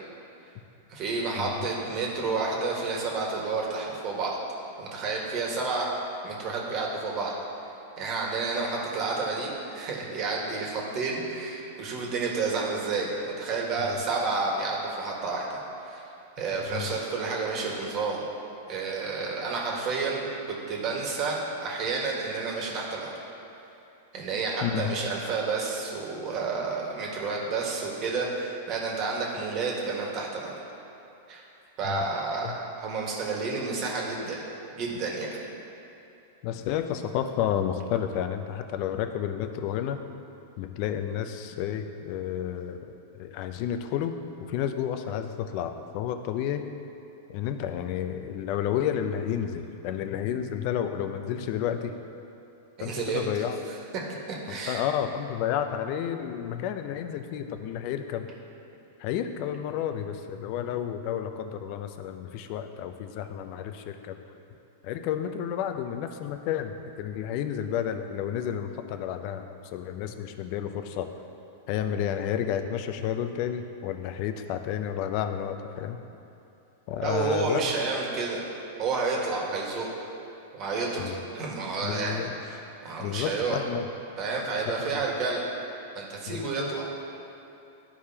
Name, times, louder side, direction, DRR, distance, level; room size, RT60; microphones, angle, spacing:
voice 1, 0.9-4.4 4.8-5.9 6.2-7.3 8.0-16.1 16.4-18.2 18.7-23.1 24.1-30.5 31.3-31.4 31.8-32.5 32.8-34.4 34.7-35.3 52.8-53.5 54.5-54.8 77.0-78.4 78.8-79.9 80.5-83.6 84.2-85.4 85.9-86.8, right 4 dB, 40° right, -2 dB, 1.7 m, -30 dB
voice 2, 24.6-25.1 31.8-32.0 32.4-32.5 36.4-40.0 40.6-42.8 43.1-44.2 44.5-46.7 47.3-51.9 52.8-53.6 54.7-58.3 59.0-64.2 64.8-71.1 71.7-76.0 76.9-77.6 81.0-81.2 81.8-82.3 83.0-83.9 84.7-85.0 86.3-86.7, left 9 dB, 50° left, 7 dB, 0.5 m, -31 dB
12.5 x 4.7 x 2.9 m, 2.8 s
hypercardioid pair, 125°, 0 cm